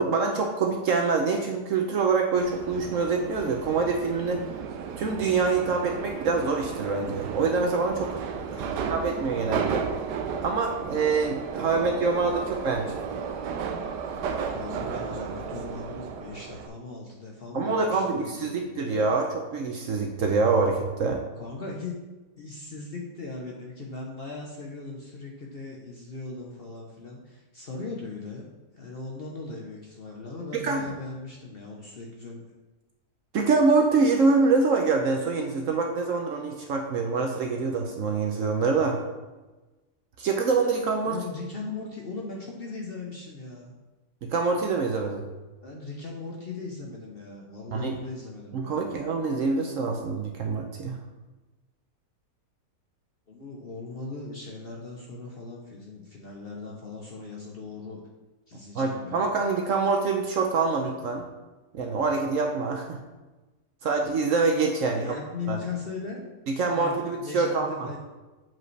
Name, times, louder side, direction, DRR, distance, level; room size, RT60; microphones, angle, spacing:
voice 1, 0.0-4.4 5.0-8.2 8.5-8.6 8.9-9.8 10.4-12.9 17.5-21.2 30.5-30.9 33.3-39.0 40.2-41.2 44.2-45.2 47.7-47.9 48.5-51.0 58.7-61.2 61.7-63.0 63.8-65.1 65.5-65.6 66.5-67.9, right 4 dB, 65° right, 2 dB, 0.9 m, -25 dB
Subway metro underground, 2.4-16.7, right 6 dB, 85° right, 1.2 m, -34 dB
voice 2, 8.5-9.0 11.7-11.9 14.5-19.0 21.4-22.0 22.4-28.5 28.7-32.4 41.1-43.7 45.6-48.9 53.3-58.0 58.5-59.3 64.9-66.2 66.7-68.0, left 3 dB, 50° left, -1 dB, 0.8 m, -39 dB
7.4 x 5.2 x 3.2 m, 1.2 s
omnidirectional pair, 1.8 m